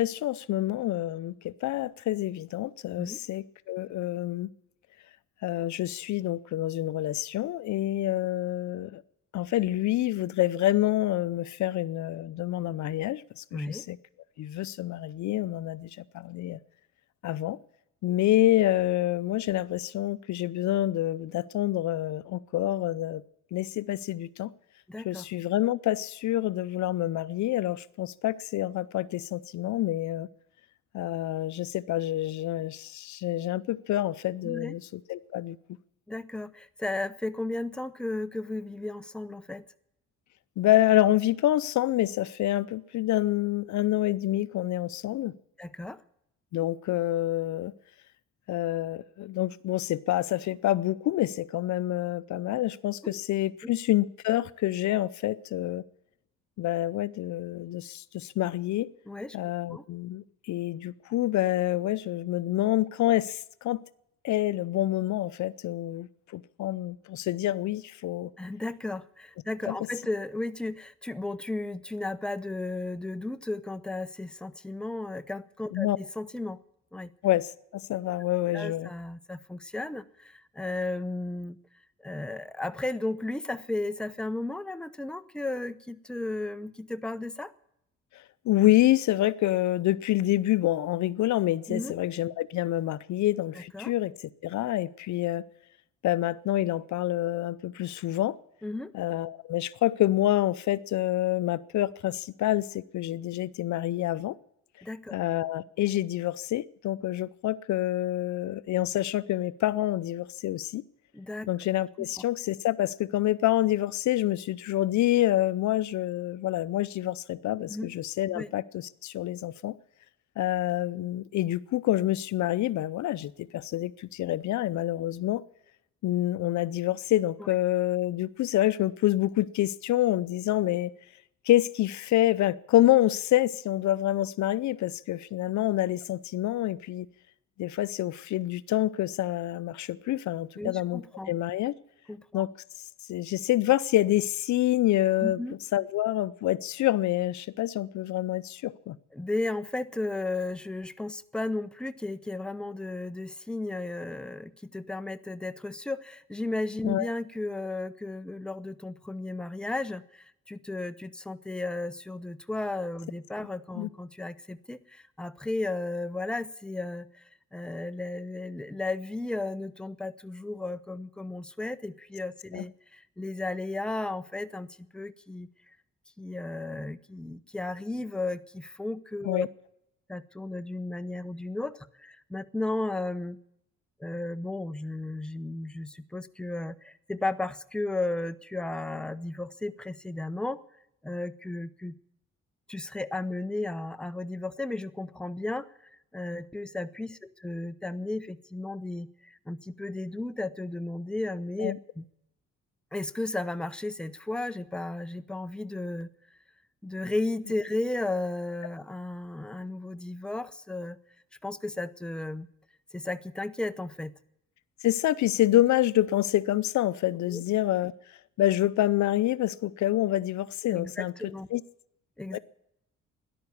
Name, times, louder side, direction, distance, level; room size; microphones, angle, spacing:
voice 1, 0.0-4.5 5.4-9.0 9.3-14.0 14.4-16.6 17.2-17.6 18.0-23.2 23.5-24.5 25.0-30.3 30.9-35.6 40.6-45.3 46.5-47.7 48.5-55.8 56.6-58.9 59.3-63.8 64.2-68.3 69.7-69.8 75.7-76.0 77.2-78.9 88.5-94.1 94.4-95.4 96.0-98.4 98.9-104.4 105.1-110.8 111.5-119.7 120.4-125.4 126.0-130.9 131.5-137.1 137.6-141.7 142.3-142.5 143.1-145.4 145.7-149.0 156.8-157.1 163.8-163.9 172.5-172.6 179.2-179.5 201.6-201.8 214.8-217.9 218.4-221.1 221.5-221.6 222.3-222.4, left 14 dB, 70° left, 0.6 m, -27 dB
voice 2, 13.5-13.8 24.9-25.3 34.4-34.7 36.1-39.7 45.6-46.0 53.0-53.2 59.1-59.4 59.7-59.8 68.4-76.6 76.9-77.1 78.5-81.6 82.0-87.5 91.7-92.0 93.7-93.9 98.6-98.9 104.8-105.2 111.1-111.5 112.0-112.1 117.7-117.9 118.3-118.5 140.6-141.3 142.1-142.4 145.2-145.6 149.1-167.2 167.5-174.7 174.9-175.5 176.2-179.5 180.1-183.4 184.0-190.6 191.0-191.9 192.7-195.7 196.1-202.0 202.9-206.1 206.8-211.0 211.4-212.5 212.9-214.1 217.3-217.4 220.7-221.5 222.2-222.4, left 2 dB, 5° left, 0.7 m, -34 dB
13.5 x 11.0 x 9.4 m
cardioid pair, 90°, 30 cm